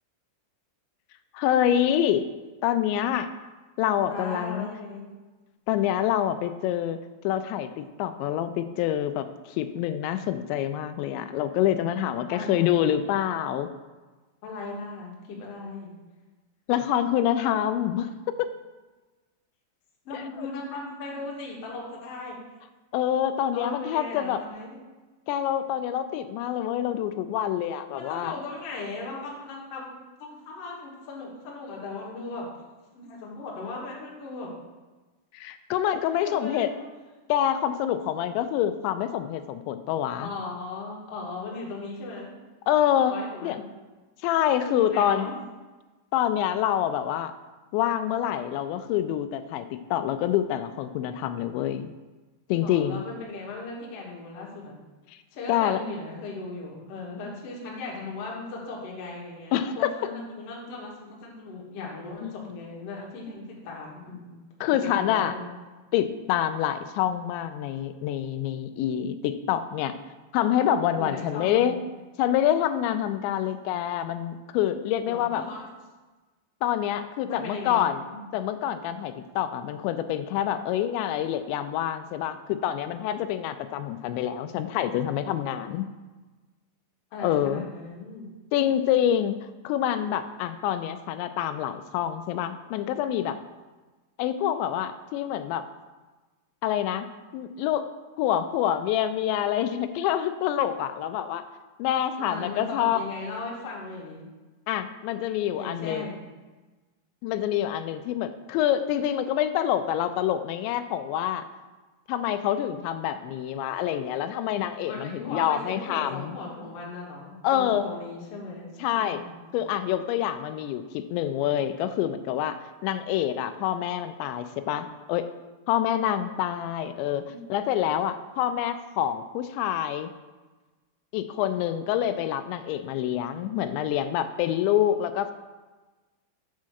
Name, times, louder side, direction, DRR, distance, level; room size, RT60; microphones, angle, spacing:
voice 1, 1.3-2.3 2.6-3.3 3.8-4.7 5.7-7.0 7.2-13.7 16.7-18.1 18.4-18.5 20.1-20.5 22.9-24.4 25.3-28.3 35.3-36.7 37.3-40.3 42.7-43.1 43.4-43.6 44.2-45.3 46.1-47.3 47.7-51.9 52.5-53.1 55.5-55.8 59.5-59.7 62.2-62.5 64.6-65.4 65.9-69.9 70.3-71.8 72.2-75.4 76.6-78.0 78.3-85.9 87.2-87.6 88.5-89.4 89.6-93.4 94.2-95.6 96.6-97.1 97.3-97.8 98.2-101.4 101.8-103.0 104.7-106.1 107.2-111.4 112.1-116.3 117.4-117.9 118.8-119.2 119.5-125.3 125.7-127.2 127.5-130.1 131.1-135.3, left 11 dB, 90° left, 10 dB, 2.8 m, -26 dB
voice 2, 4.0-5.1 12.2-12.7 14.4-15.9 20.0-22.4 23.5-24.8 27.9-32.5 32.9-34.5 36.0-36.9 40.2-42.3 43.1-43.7 44.6-45.4 52.5-54.8 55.3-64.4 64.7-65.5 71.0-71.9 75.0-75.6 77.2-78.3 87.1-88.3 102.2-104.3 105.5-106.3 114.8-118.7 118.9-119.6 127.3-127.4, left 3 dB, 60° left, -2 dB, 1.6 m, -38 dB
7.4 x 4.6 x 6.4 m, 1.2 s
omnidirectional pair, 5.1 m